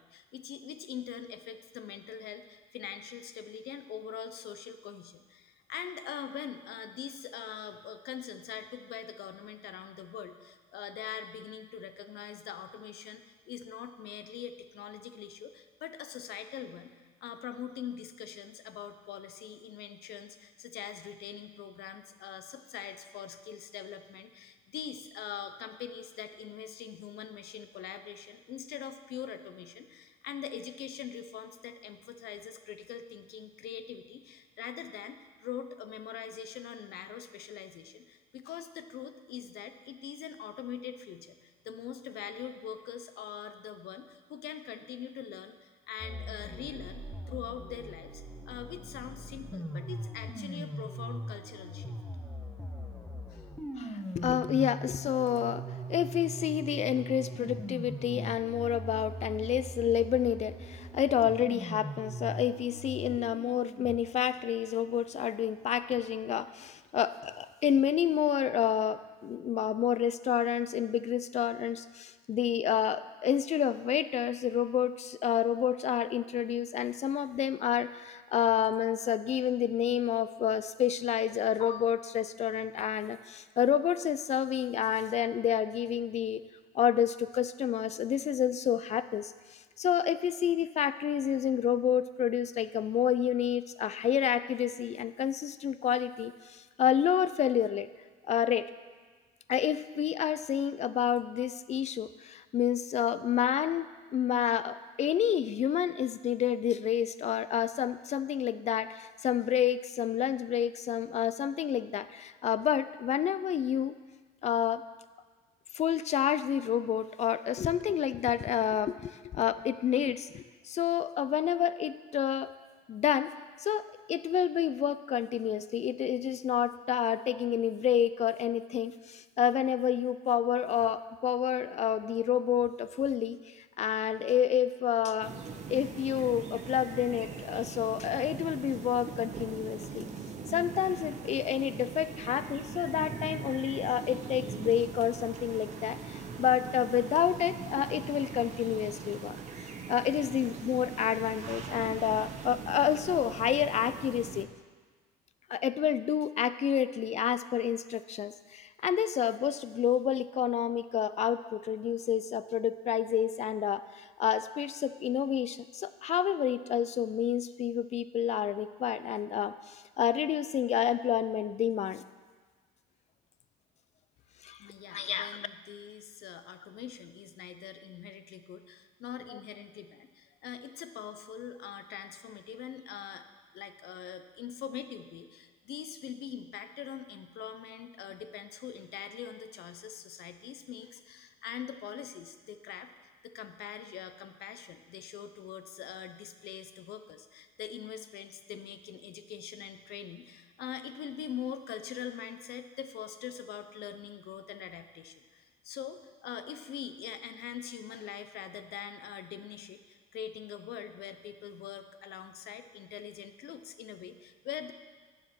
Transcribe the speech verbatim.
which, which in turn affects the mental health, financial stability, and overall social cohesion. And uh, when uh, these uh, uh, concerns are took by the government around the world, uh, they are beginning to recognize the automation is not merely a technological issue but a societal one, uh, promoting discussions about policy inventions such as retaining programs, uh, subsides for skills development. These uh, companies that invest in human machine collaboration instead of pure automation, and the education reforms that emphasizes critical thinking, creativity rather than rote memorization or narrow specialization. Because the truth is that it is an automated future. The most valued workers are the one who can continue to learn and uh, relearn throughout their lives, uh, which sounds simple, but it's actually a profound cultural shift. Uh, yeah, so if we see the increased productivity and more about and less labor needed, it already happens. Uh, if we see in uh, more many factories, robots are doing packaging. Uh, uh, in many more uh, m- uh, more restaurants, in big restaurants, the uh, instead of waiters, the robots uh, robots are introduced, and some of them are um, means, uh, given the name of uh, specialized uh, robots restaurant, and uh, robots is serving and then they are giving the orders to customers. This is also happens. So if you see the factories using robots produce like a more units, a higher accuracy and consistent quality, a lower failure rate. Uh, rate uh, if we are saying about this issue, means uh, man ma, any human is needed the rest or uh, some something like that, some breaks, some lunch breaks, some uh, something like that. Uh, but whenever you uh, full charge the robot or uh, something like that, uh, uh, it needs, so uh, whenever it uh, done, so it will be work continuously. It, it is not uh, taking any break or anything. Uh, whenever you power uh, power uh, the robot fully, and i- if uh, if you uh, plugged in it, uh, so uh, it will be work continuously. Sometimes if a- any defect happens, so that time only uh, it takes break or something like that, but uh, without it, uh, it will continuously work. Uh, it is the more advantage, and uh, uh, also higher accuracy. Uh, it will do accurately as per instructions, and this uh, boosts global economic uh, output, reduces uh, product prices, and uh, uh, speeds up innovation. So however, it also means fewer people are required, and uh, uh, reducing uh, employment demand. Uh, yeah, when this uh, automation is neither inherently good nor inherently bad, uh, it's a powerful, uh, transformative, and uh, like uh, informative way. These will be impacted on employment, uh, depends who entirely on the choices societies makes and the policies they craft, the compar- uh, compassion they show towards uh, displaced workers, the investments they make in education and training. Uh, it will be more cultural mindset that fosters about learning, growth, and adaptation. So, uh, if we uh, enhance human life rather than uh, diminish it, creating a world where people work alongside intelligent looks in a way where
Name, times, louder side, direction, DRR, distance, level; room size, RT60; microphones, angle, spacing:
voice 1, 0.0-51.9 53.3-53.5 174.6-183.2 183.5-214.7, left 9 dB, 70° left, 10 dB, 0.7 m, -43 dB
sound 1, 46.0-64.0, equal, 5° left, 1.2 m, -40 dB
voice 2, 53.8-55.6 55.9-86.4 86.7-97.9 98.3-98.6 99.5-103.9 104.1-114.0 114.4-114.8 115.7-122.5 122.9-123.3 123.6-135.3 135.7-140.1 140.5-149.4 149.9-154.5 155.5-172.0 174.4-174.6 174.9-175.5, left 9 dB, 40° left, 15 dB, 0.4 m, -29 dB
sound 2, 135.2-154.4, right 5 dB, 45° right, 1.1 m, -41 dB
9.7 x 7.0 x 6.1 m, 1.4 s
cardioid pair, 110°, 17 cm